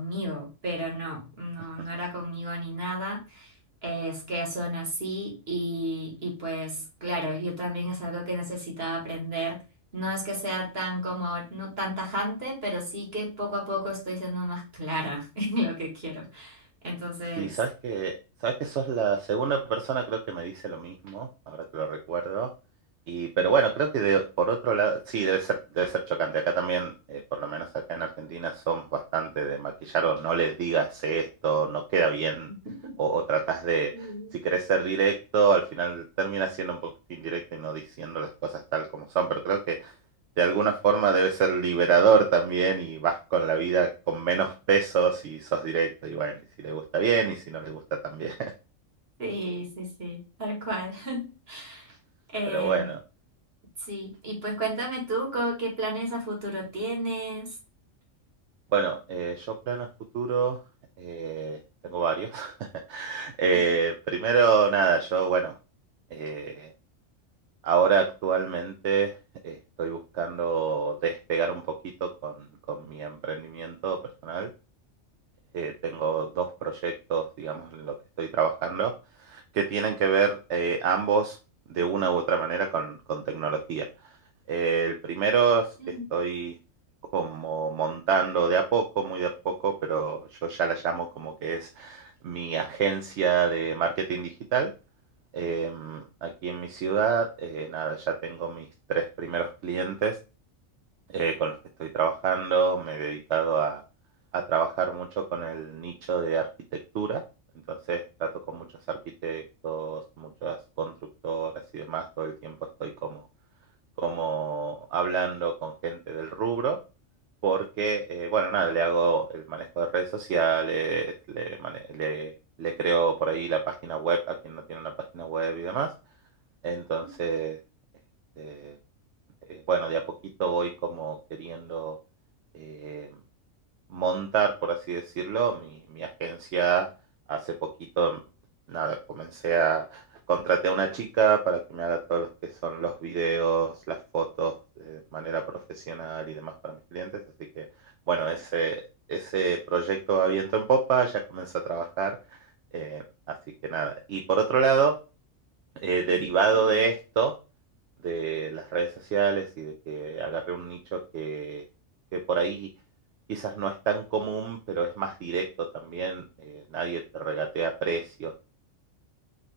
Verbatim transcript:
conmigo, pero no, no, no era conmigo ni nada. Es que son así y, y pues claro, yo también es algo que necesitaba aprender. No es que sea tan como, no tan tajante, pero sí que poco a poco estoy siendo más clara en lo que quiero. Sí, Entonces, sabes que, sabes que sos la segunda persona creo que me dice lo mismo, ahora que lo recuerdo. Y, pero bueno, creo que de- por otro lado, sí, debe ser, debe ser chocante. Acá también, eh, por lo menos acá en Argentina, son bastante de maquillar o no les digas esto, no queda bien, o, o tratás de, si querés ser directo, al final termina siendo un poquito indirecto y no diciendo las cosas tal como son. Pero creo que de alguna forma debe ser liberador también y vas con la vida con menos pesos y sos directo. Y bueno, y si le gusta bien y si no le gusta también. sí, sí, sí, tal cual. Pero Eh, bueno. sí, y pues cuéntame tú, ¿cómo- ¿qué planes a futuro tienes? Bueno, eh, yo plano futuro, eh, tengo varios. Eh, primero, nada, yo, bueno, eh, ahora actualmente eh, estoy buscando despegar un poquito con, con mi emprendimiento personal. Eh, tengo dos proyectos, digamos, en los que estoy trabajando, que tienen que ver eh, ambos de una u otra manera con, con tecnología. Eh, el primero es- estoy como montando de a poco, muy de a poco, pero yo ya la llamo como que es mi agencia de marketing digital. Eh, Aquí en mi ciudad, eh, nada, ya tengo mis tres primeros clientes eh, con los que estoy trabajando. Me he dedicado a, a trabajar mucho con el nicho de arquitectura, entonces trato con muchos arquitectos, muchas constructoras y demás. Todo el tiempo estoy como, como hablando con gente del rubro, porque, eh, bueno, nada, le hago el manejo de redes sociales, le, mane- le, le creo por ahí la página web a quien no tiene una página web y demás. Entonces, este, eh, bueno, de a poquito voy como queriendo eh, montar, por así decirlo, mi, mi agencia. Hace poquito, nada, comencé a, contraté a una chica para que me haga todo lo que son los videos, las fotos de manera profesional y demás para mis clientes. Así que, bueno, ese, ese proyecto va viento en popa, ya comenzó a trabajar. Eh, así que nada. Y por otro lado, eh, derivado de esto, de las redes sociales y de que agarré un nicho que, que por ahí quizás no es tan común, pero es más directo también. Eh, nadie te regatea precios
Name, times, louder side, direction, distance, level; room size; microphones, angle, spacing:
voice 1, 0.0-3.5 3.8-9.6 9.9-17.6 32.5-32.9 33.9-34.3 49.2-51.9 52.3-52.9 53.9-57.6 63.5-63.7 85.8-86.0, equal, 50° right, 2.0 m, -32 dB
voice 2, 17.4-18.2 18.4-22.5 23.1-32.5 33.0-39.9 40.4-48.5 52.5-53.0 58.7-59.9 60.1-60.6 61.0-61.6 61.9-65.5 66.1-66.7 67.6-69.1 69.4-71.6 72.0-74.5 75.5-78.9 79.3-81.4 81.7-83.9 84.5-86.5 87.1-94.7 95.3-100.1 101.1-103.8 104.3-106.5 106.9-107.2 107.7-110.9 111.2-113.2 114.0-116.8 117.4-122.3 122.6-125.9 126.6-127.6 128.4-128.7 129.5-130.0 130.4-132.0 132.5-133.1 133.9-136.9 137.3-137.5 138.0-138.2 138.7-140.0 140.3-142.3 142.6-144.5 144.8-147.2 147.6-147.7 148.1-148.8 149.1-152.2 152.7-153.0 153.3-153.4 153.6-155.0 155.8-157.3 158.0-161.6 162.1-162.7 163.3-168.3, right 6 dB, 65° right, 0.9 m, -27 dB
5.0 x 2.9 x 3.3 m
omnidirectional pair, 1.3 m